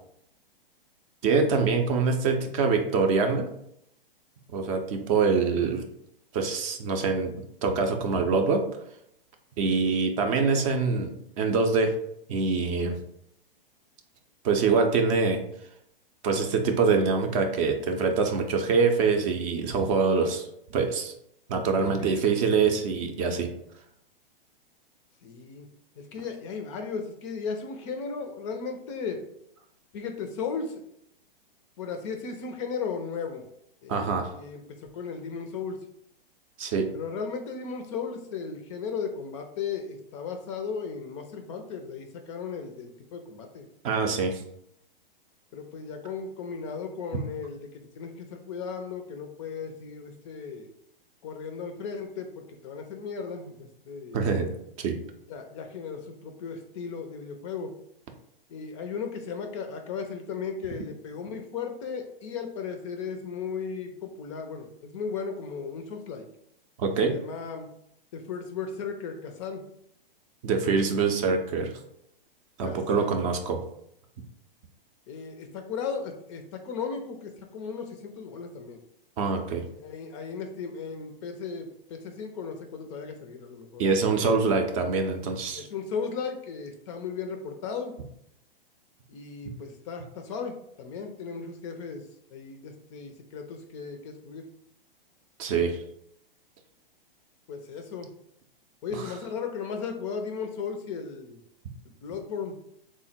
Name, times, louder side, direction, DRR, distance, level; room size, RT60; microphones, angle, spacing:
voice 1, 1.2-3.5 4.5-5.9 6.3-7.3 7.6-8.6 9.6-11.9 12.3-13.0 14.4-15.4 16.2-20.5 20.7-21.1 21.5-23.5 33.9-34.3 36.6-36.9 43.8-44.4 54.1-54.5 54.8-55.0 66.8-67.2 70.4-71.7 72.6-73.6 79.2-79.6 83.8-85.7 95.4-95.8 98.9-99.1, right 4 dB, 35° right, 4 dB, 0.5 m, -24 dB
voice 2, 21.8-22.3 25.2-25.7 26.0-29.3 29.9-30.7 31.8-33.4 33.8-35.8 36.9-43.7 45.5-50.7 51.2-54.3 55.3-57.7 58.5-66.3 67.0-67.7 68.1-69.7 72.6-73.2 75.1-78.8 79.7-83.8 85.6-88.0 89.1-92.0 92.3-94.4 97.5-98.1 98.8-101.4 102.0-102.6, left 5 dB, 35° left, 5 dB, 0.4 m, -36 dB
3.6 x 2.0 x 4.0 m, 0.74 s
hypercardioid pair, 115°, 29 cm